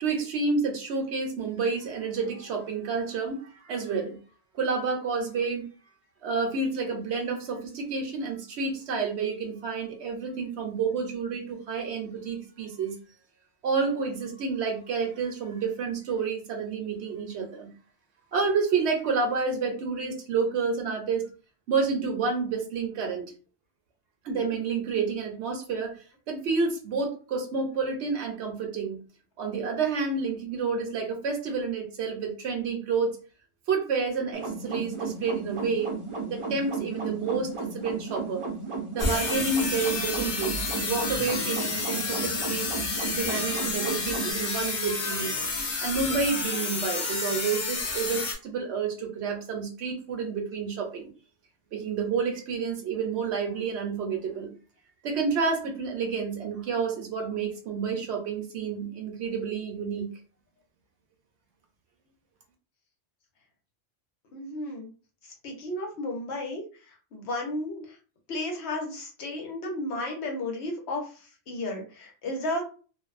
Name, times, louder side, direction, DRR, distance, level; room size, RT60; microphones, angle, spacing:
voice 1, 0.0-4.2 4.6-5.7 6.2-13.0 13.6-17.7 18.3-21.2 21.7-23.3 24.2-26.0 26.3-29.0 29.4-33.2 33.7-35.9 36.3-38.5 38.9-42.7 43.1-45.3 45.8-51.1 51.7-54.5 55.0-60.1, right 5 dB, 75° right, 3 dB, 0.9 m, -29 dB
sound 1, 34.3-44.3, right 4 dB, 40° right, 0.5 m, -34 dB
sound 2, 39.0-48.4, left 3 dB, 50° left, 0.6 m, -30 dB
voice 2, 64.3-64.9 65.4-66.6 67.1-67.8 68.3-71.0 71.5-72.6, left 1 dB, 70° left, 1 dB, 1.0 m, -33 dB
2.5 x 2.1 x 2.4 m, 0.37 s
omnidirectional pair, 1.2 m